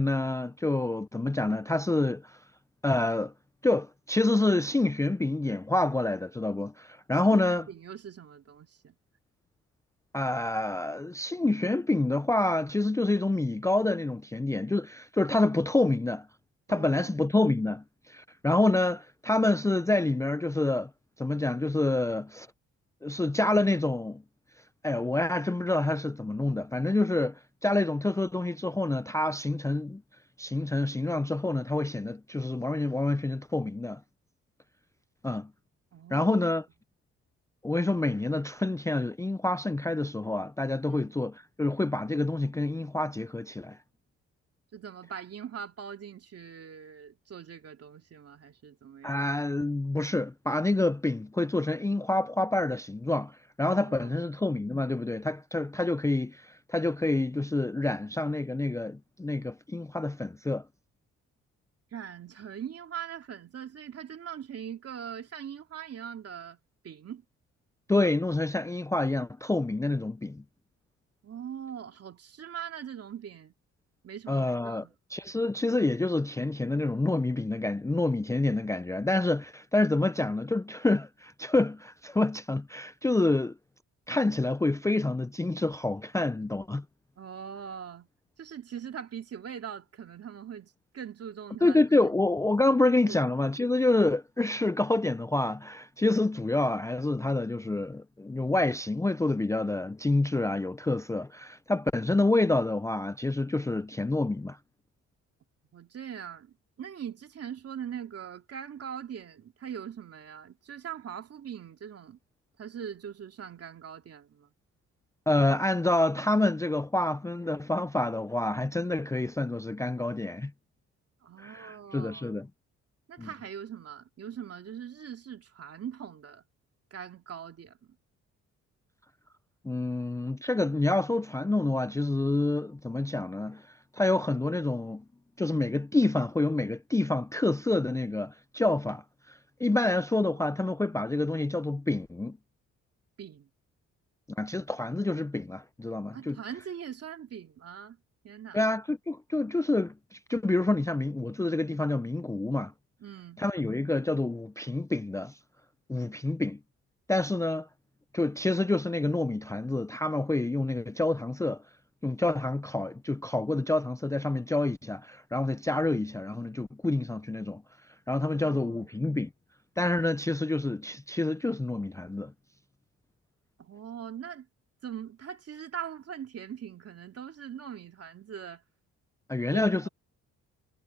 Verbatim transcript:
呢，就怎么讲呢？它是呃，就其实是杏旋饼演化过来的，知道不？然后杏仁呢，饼又是什么东西？啊、杏旋饼的话，其实就是一种米糕的那种甜点，就是就是它是不透明的，它本来是不透明的。然后呢，他们是在里面儿就是怎么讲，就是是加了那种，哎，我还真不知道它是怎么弄的，反正就是加了一种特殊的东西之后呢，它形成形成形状之后呢，它会显得就是完完全完完全全透明的，嗯。然后哦，呢，我跟你说，每年的春天啊，就是樱花盛开的时候啊，大家都会做，就是会把这个东西跟樱花结合起来。是怎么把樱花包进去做这个东西吗？还是怎么样？啊、不是，把那个饼会做成樱花花瓣儿的形状，然后它本身是透明的嘛，对不对？它它它就可以它就可以就是染上那个那个那个樱花的粉色。染成樱花的粉色，所以它就弄成一个像樱花一样的饼。对，弄成像樱花一样透明的那种饼。哦，好吃吗？那这种饼没什么味道。呃，其实其实也就是甜甜的那种糯米饼的感觉，糯米甜点的感觉。但是但是怎么讲呢？就就是就是怎么讲呢，就是看起来会非常的精致好看，你懂吗？哦，就是其实它比起味道，可能他们会更注重它的对对对，我我刚刚不是跟你讲了吗？其实就是日式糕点的话，其实主要啊还是它的就是有外形会做的比较的精致啊，有特色。它本身的味道的话，其实就是甜糯米嘛。哦，这样。那你之前说的那个干糕点，它有什么呀？就像华夫饼这种，它是就是算干糕点了吗？呃，按照他们这个划分的方法的话，还真的可以算作是干糕点。是的，是哦，的，那它嗯。还有什么？有什么就是日式传统的干糕点吗？嗯，这个你要说传统的话，其实怎么讲呢？它有很多那种，就是每个地方会有每个地方特色的那个叫法。一般来说的话，他们会把这个东西叫做饼饼啊，其实团子就是饼了，你知道吗？啊，就团子也算饼吗？天呐，对啊，就就就就是就比如说你像名，我住的这个地方叫名古屋嘛，嗯，他们有一个叫做五平饼的五平饼，但是呢，就其实就是那个糯米团子，他们会用那个焦糖色，用焦糖烤，就烤过的焦糖色在上面浇一下，然后再加热一下，然后呢就固定上去那种，然后他们叫做五平饼，但是呢其实就是其其实就是糯米团子。哦，那怎么？它其实大部分甜品可能都是糯米团子啊，原料就是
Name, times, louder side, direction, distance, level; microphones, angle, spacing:
voice 1, 0.0-2.4 2.8-3.3 3.6-7.6 10.1-16.3 16.7-20.9 21.2-22.5 23.0-24.2 24.8-30.0 30.4-34.0 35.2-35.5 36.1-36.6 37.6-43.8 49.0-60.7 67.9-70.4 74.3-83.5 84.1-86.8 91.6-104.6 115.3-120.5 121.4-122.5 123.2-123.3 129.6-133.7 133.9-135.0 135.4-142.4 144.4-146.4 148.5-152.7 153.4-155.4 155.9-156.6 157.1-157.7 158.1-161.6 162.0-167.6 168.1-169.3 169.8-172.3 179.3-179.9, left 2 dB, 10° left, 0.5 m, -27 dB
voice 2, 7.3-8.9 16.7-17.2 35.9-36.4 40.9-41.1 44.7-49.2 53.7-54.3 61.9-66.6 66.8-67.2 71.2-73.5 74.0-74.9 87.2-88.1 88.4-91.8 92.7-93.2 105.7-112.2 112.6-114.5 121.2-122.4 123.1-126.4 126.9-128.0 140.3-140.4 143.2-143.5 146.1-148.0 148.2-148.6 153.0-153.4 168.2-168.9 173.6-174.5 174.8-178.6 179.5-179.9, right 8 dB, 55° right, 2.6 m, -41 dB
cardioid pair, 90°, 30 cm